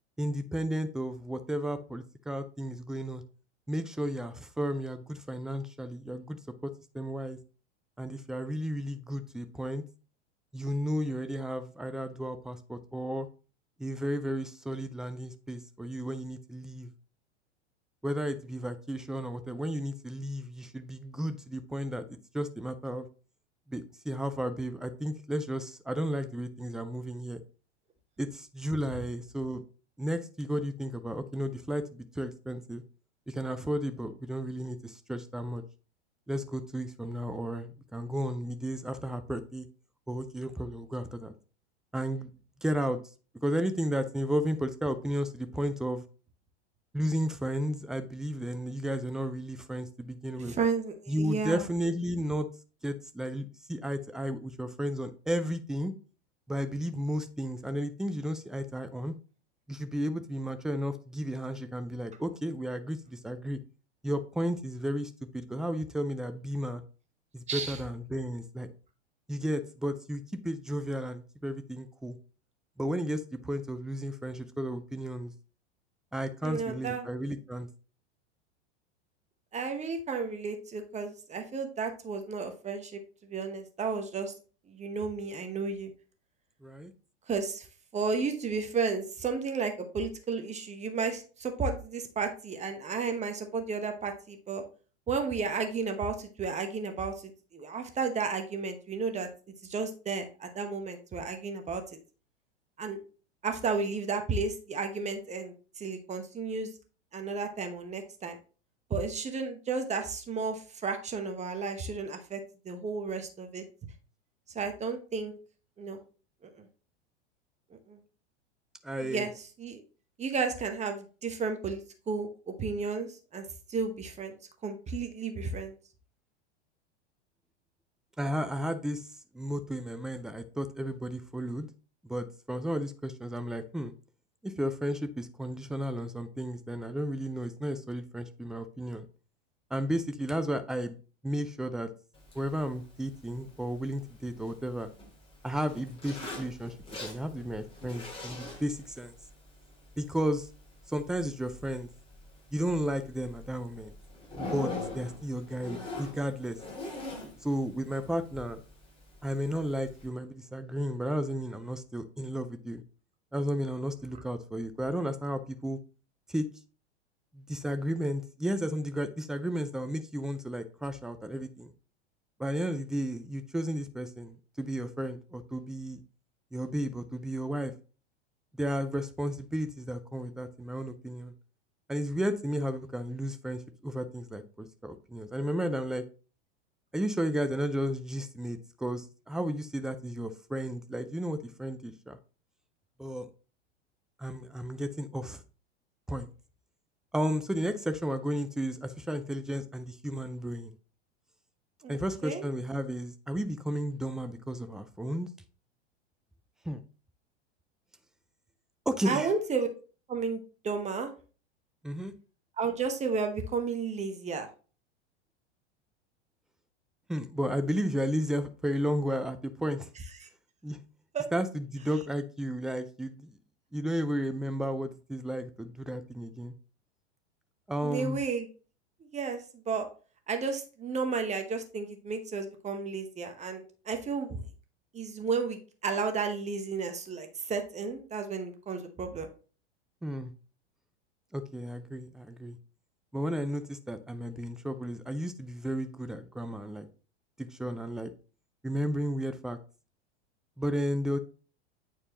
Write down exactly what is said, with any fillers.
independent of whatever political thing is going on. Make sure you are firm, you are good financially, you are good support system wise. And if you are really, really good to a point, you know you already have either a dual passport or a very, very solid landing space for you when you need to leave. Whether it be vacation or whatever, when you need to leave, you should be good to the point that it's just a matter of, babe, see how far, babe. I think let's just, I don't like the way things are moving here. It's July, so next week, what do you think about? Okay, no, the flight will be too expensive. We can afford it, but we don't really need to stretch that much. Let's go two weeks from now, or we can go on middays after her birthday. Oh, okay, no problem, we'll go after that. And get out. Because anything that's involving political opinions to the point of losing friends, I believe then you guys are not really friends to begin with. Friends, You will yeah. definitely not get like see eye to eye with your friends on everything, but I believe most things. And then the things you don't see eye to eye on, you should be able to be mature enough to give a handshake and be like, okay, we agree to disagree. Your point is very stupid because how will you tell me that Beamer is better than Benz? Like you get, but you keep it jovial and keep everything cool. But when it gets to the point of losing friendships because of opinions, I can't No, relate. I that really can't. I really can't relate to because I feel that was not a friendship. To be honest, that was just you know me, I know you. Right? Because for you to be friends, something like a political issue, you might support this party and I might support the other party. But when we are arguing about it, we're arguing about it. After that argument, we know that it's just there at that moment. We're arguing about it. And after we leave that place, the argument ends till it continues another time or next time. But it shouldn't, just that small fraction of our life shouldn't affect the whole rest of it. So I don't think, no. Mm-mm, mm-mm. I Yes, you, you guys can have different political opinions and still be friends, completely be friends. I, ha- I had this motto in my mind that I thought everybody followed, but from some of these questions, I'm like, hmm, if your friendship is conditional on some things, then I don't really know. It's not a solid friendship, in my opinion. And basically, that's why I make sure that whoever I'm dating or willing to date or whatever, I have a basic relationship with them. They have to be my friend in the basic sense. Because sometimes with your friends, you don't like them at that moment, but they're still your guy regardless. So with my partner, I may not like you, might be disagreeing, but that doesn't mean I'm not still in love with you. That doesn't mean I'll not still look out for you. But I don't understand how people take disagreements. Yes, there's some digra- disagreements that will make you want to like crash out and everything. But at the end of the day, you've chosen this person to be your friend or to be your babe or to be your wife. There are responsibilities that come with that, in my own opinion. And it's weird to me how people can lose friendships over things like political opinions. And in my mind, I'm like, are you sure you guys are not just gist mates? Because how would you say that is your friend? Like, do you know what a friend is, Sha? But I'm I'm getting off point. Um, so the next section we're going into is artificial intelligence and the human brain. And the first question Okay. we have is: are we becoming dumber because of our phones? Hmm. I Okay. won't say we're becoming dumber. Mm-hmm. I'll just say we are becoming lazier. Hmm. But I believe if you are lazy for a long while, at a point, it starts to deduct I Q. Like you, you don't even remember what it is like to do that thing again. The Um, way, yes, but I just normally I just think it makes us become lazier, and I feel is when we allow that laziness to like set in. That's when it becomes a problem. hmm. Okay, I agree. I agree. But when I noticed that I might be in trouble is I used to be very good at grammar and like diction and like remembering weird facts. But then there were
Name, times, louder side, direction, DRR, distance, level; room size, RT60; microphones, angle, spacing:
voice 1, 0.2-3.2 3.7-6.4 6.6-7.4 8.0-9.8 10.5-13.3 13.8-16.9 18.0-22.0 22.3-23.1 23.7-27.4 28.2-29.6 30.0-32.8 33.3-35.6 36.3-39.7 40.1-41.3 41.9-42.3 42.6-43.0 43.4-46.0 46.9-50.5 51.1-52.5 52.8-55.9 56.5-59.1 59.7-63.6 64.0-66.8 67.3-68.7 69.3-72.2 72.8-75.3 76.1-77.7 86.6-86.9 118.8-119.3 128.2-129.1 129.3-131.7 132.0-133.9 134.4-139.1 139.7-141.9 142.3-144.9 145.4-149.1 150.0-150.5 150.9-151.9 152.5-153.9 154.4-156.6 157.4-158.6 159.2-162.8 163.3-165.8 166.3-166.5 167.3-171.7 172.4-176.0 176.5-177.7 178.5-181.3 181.9-186.0 186.9-192.2 193.0-193.3 194.2-195.4 196.1-196.3 197.1-200.7 201.9-205.3 206.7-206.8 208.9-209.3 211.8-212.1 217.1-219.9 220.6-220.8 221.3-223.4 223.7-226.5 227.7-228.2 240.0-240.3 241.3-242.6 243.1-246.9 247.4-248.1 248.6-249.6 250.6-251.2, equal, ahead, 10 dB, 0.3 m, -33 dB
voice 2, 50.4-51.6 67.5-67.8 76.4-77.1 79.5-84.3 84.7-85.9 87.3-87.7 87.9-94.6 95.1-99.3 99.6-101.8 102.8-103.0 103.4-106.7 107.1-108.4 108.9-113.6 114.5-115.3 115.8-116.0 116.6-116.7 117.7-118.0 119.0-119.3 119.6-119.8 120.2-121.8 122.1-122.3 122.6-123.4 123.7-124.4 124.6-125.7 201.8-202.4 209.0-209.7 210.1-211.1 212.6-214.5 220.2-220.3 221.1-221.2 227.8-228.5 229.1-229.4 229.7-229.9 230.3-234.4 234.9-239.3, right 5 dB, 20° right, 6 dB, 1.0 m, -33 dB
Zipper (clothing), 142.1-160.1, left 2 dB, 15° left, 2.9 m, -44 dB
8.6 x 4.6 x 2.9 m, 0.37 s
hypercardioid pair, 95°, 34 cm